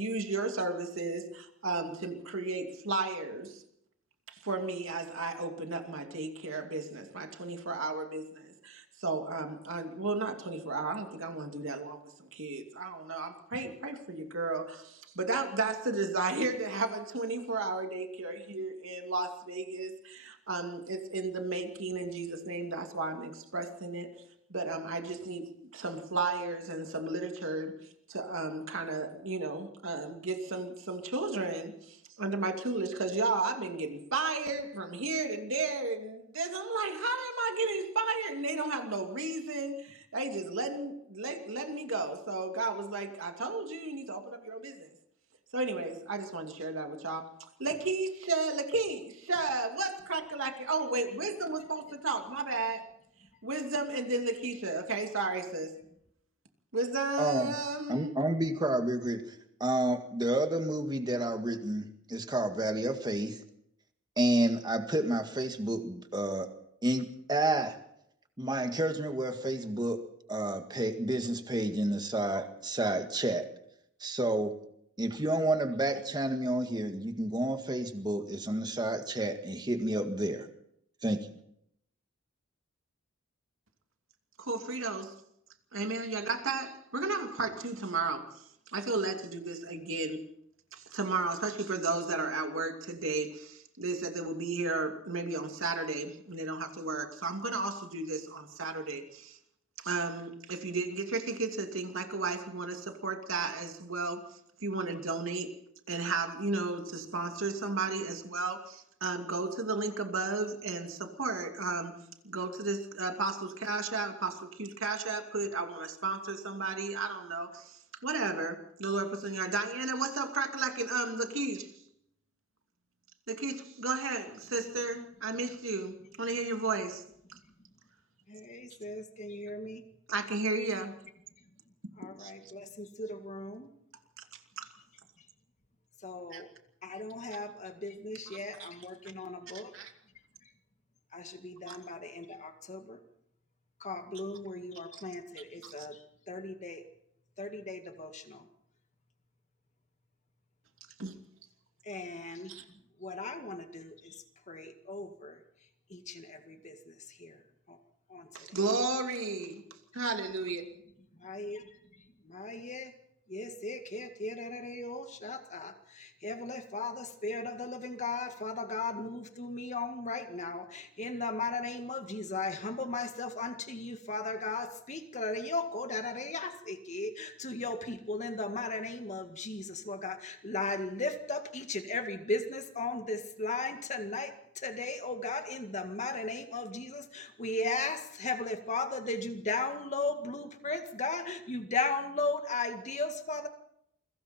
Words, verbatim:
use your services um, to create flyers for me as I open up my daycare business, my twenty-four hour business. So, um, I, well, not twenty-four hour. I don't think I want to do that long with some kids. I don't know. I'm praying, pray for you, girl. But that that's the desire, to have a twenty-four hour daycare here in Las Vegas. Um, it's in the making in Jesus' name. That's why I'm expressing it. But um, I just need some flyers and some literature to um, kind of, you know, um, get some some children under my tutelage, because y'all, I've been getting fired from here to there and this. I'm like, how am I getting fired? And they don't have no reason. They just letting let letting me go. So God was like, I told you, you need to open up your own business. So anyways, I just wanted to share that with y'all. Lakeisha, Lakeisha, what's crack-a-lacking? Oh wait, Wisdom was supposed to talk. My bad. Wisdom and then Lakeisha. Okay, sorry, sis. Wisdom. Um, I'm, I'm gonna be quiet real quick. Um, the other movie that I've written is called Valley of Faith, and I put my Facebook uh in ah my encouragement with Facebook uh pay, business page in the side side chat. So if you don't want to back channel me on here, you can go on Facebook. It's on the side chat and hit me up there. Thank you. Cool Fritos. Amen. Y'all got that? We're going to have a part two tomorrow. I feel led to do this again tomorrow, especially for those that are at work today. They said they will be here maybe on Saturday and they don't have to work. So I'm going to also do this on Saturday. Um, if you didn't get your ticket to Think Like a Wife, you want to support that as well. If you want to donate and have, you know, to sponsor somebody as well, um, go to the link above and support. Um, go to this uh, Apostles Cash App, Apostle Q's Cash App, put, I want to sponsor somebody. I don't know. Whatever the Lord puts on your heart. Diana, what's up, crack-a-lackin'? Um, Lakeisha. Lakeisha, go ahead, sister. I missed you. I want to hear your voice. Hey, sis, can you hear me? I can hear you. All right, blessings to the room. So I don't have a business yet. I'm working on a book. I should be done by the end of October, called Bloom Where You Are Planted. It's a thirty day devotional. And what I want to do is pray over each and every business here on, on today. Glory. Hallelujah. Maya, Maya. Yes, it can't. Heavenly Father, Spirit of the living God, Father God, move through me on right now. In the mighty name of Jesus, I humble myself unto you, Father God. Speak to your people in the mighty name of Jesus, Lord God. I lift up each and every business on this line tonight, today, oh God, in the mighty name of Jesus. We ask, Heavenly Father, that you download blueprints, God. You download ideas, Father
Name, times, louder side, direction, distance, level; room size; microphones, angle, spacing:
voice 1, 0.0-3.6 4.3-24.1 24.5-27.8 28.1-44.9 45.5-47.3 47.6-52.8 53.4-55.7 56.7-58.2 84.4-85.2 85.7-88.4 88.7-90.3 90.7-99.4 99.8-104.2 104.6-105.5 105.9-112.0 112.2-121.7 123.3-127.0 130.1-131.0 132.2-132.3 134.6-134.7 136.3-136.4 138.6-138.7 139.5-139.9 141.7-141.8 144.9-145.0 145.6-145.9 151.0-151.1 152.5-152.6 158.3-159.7 159.9-160.6, right 3 dB, 85° right, 2.7 m, -34 dB
voice 2, 57.2-57.5 57.9-63.4 64.2-66.5 66.8-67.8 68.4-70.0 70.3-73.5 74.0-74.5 75.0-80.5 81.0-81.3, right 1 dB, 20° right, 1.9 m, -30 dB
voice 3, 128.3-129.8 132.0-133.7 136.0-136.5 136.8-139.7 141.1-143.0 143.8-146.8 147.4-148.4 151.8-152.7 153.0-155.4 155.9-157.4 157.7-157.8 158.1-158.3 161.2-161.7 162.2-162.9 163.3-193.5, left 3 dB, 35° left, 2.0 m, -36 dB
28.5 x 22.5 x 4.5 m
head